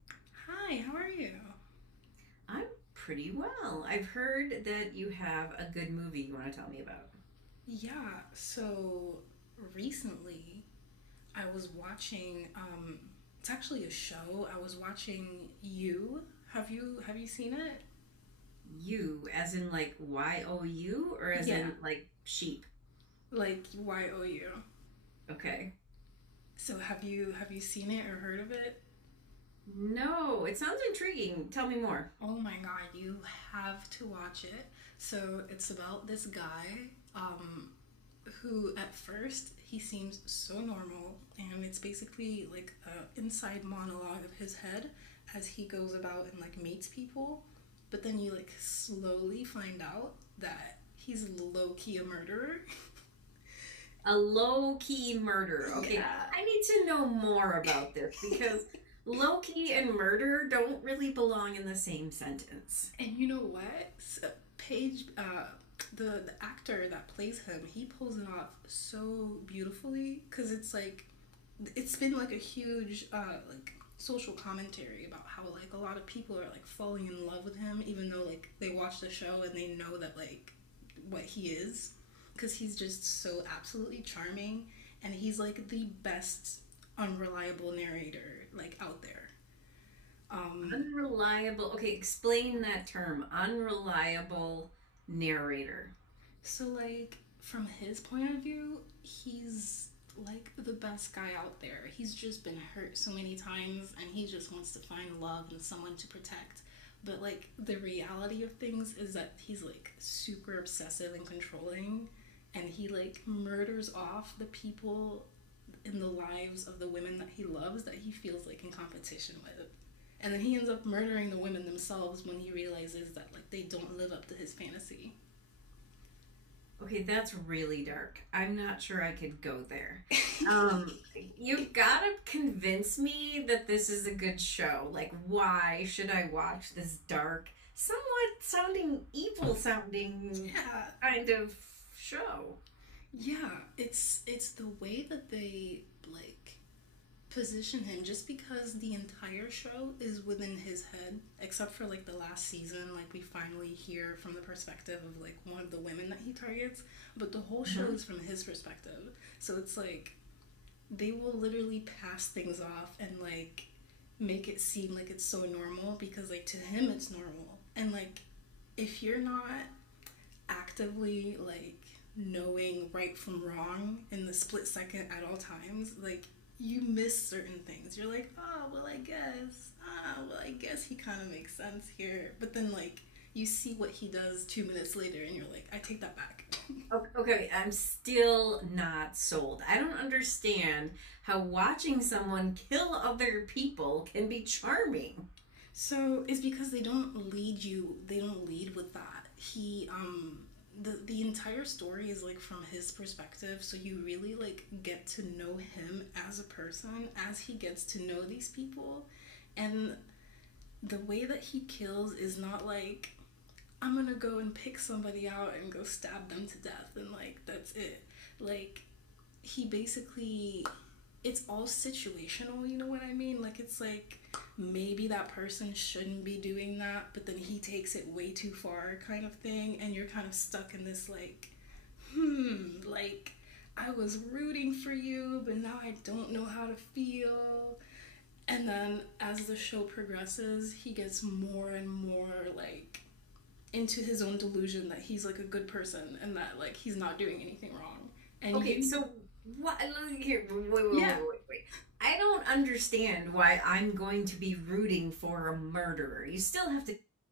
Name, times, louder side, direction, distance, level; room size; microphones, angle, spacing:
voice 1, 0.3-1.6 7.7-9.3 9.6-10.6 11.3-13.1 13.4-17.8 21.3-21.7 23.3-24.7 26.6-28.8 32.2-37.7 38.3-47.4 47.9-53.0 53.5-53.9 55.6-56.3 57.6-57.8 58.1-58.5 59.1-59.2 63.0-71.0 71.6-73.6 74.0-80.4 81.0-81.9 82.4-86.6 87.0-89.3 90.3-90.9 96.4-99.8 100.2-112.1 112.5-115.3 115.7-119.7 120.2-125.1 130.1-130.7 131.6-131.7 139.4-139.6 140.4-141.0 143.1-146.5 147.3-160.1 160.9-163.7 164.2-168.2 168.8-169.8 170.5-176.3 176.6-186.9 195.6-210.0 210.8-213.1 213.8-218.7 219.4-220.9 221.2-231.4 231.7-238.2 238.5-242.9 243.7-249.0 250.9-251.3 251.7-251.8, left 4 dB, 70° left, 0.6 m, -39 dB
voice 2, 2.5-7.1 18.6-22.6 25.3-25.7 29.7-32.1 54.0-58.6 59.1-62.9 90.6-94.7 95.1-95.9 126.8-140.6 141.0-141.6 141.9-142.6 157.6-158.0 186.9-195.3 248.5-256.9, right 2 dB, 50° right, 0.8 m, -34 dB
2.4 x 2.4 x 2.5 m
head